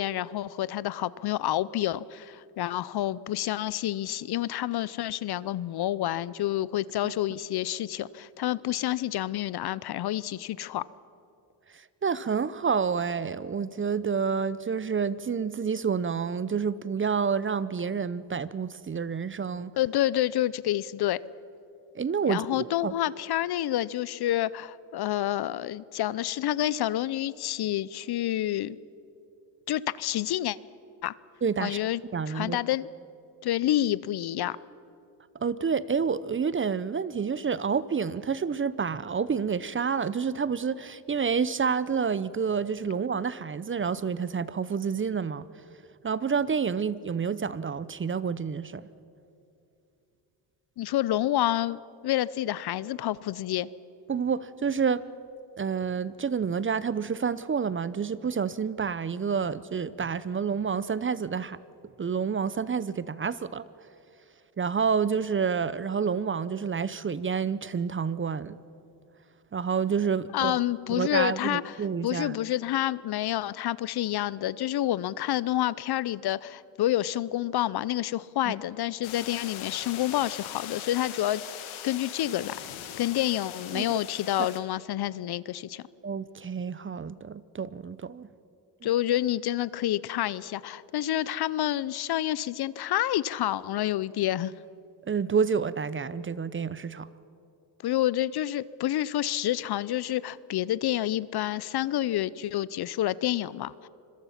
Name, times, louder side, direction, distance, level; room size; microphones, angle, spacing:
voice 1, 0.0-10.8 19.8-21.2 22.2-28.8 29.7-30.6 31.0-31.1 31.6-32.0 32.3-32.9 33.4-34.6 50.8-51.8 52.0-53.7 70.3-71.7 72.0-81.4 81.8-82.5 83.0-85.8 88.8-94.5 97.8-103.9, left 13 dB, 55° left, 0.7 m, -28 dB
voice 2, 11.7-19.7 21.9-22.9 31.4-31.8 32.1-32.6 35.4-45.5 46.0-48.8 54.1-55.0 55.6-61.6 62.0-63.7 64.6-68.6 69.5-70.6 70.9-72.3 83.7-83.9 86.0-88.3 95.1-97.1, right 6 dB, 25° right, 0.7 m, -29 dB
sound 1, 79.0-84.6, left 10 dB, 80° left, 2.0 m, -41 dB
26.0 x 22.0 x 5.8 m
supercardioid pair, 75°, 48 cm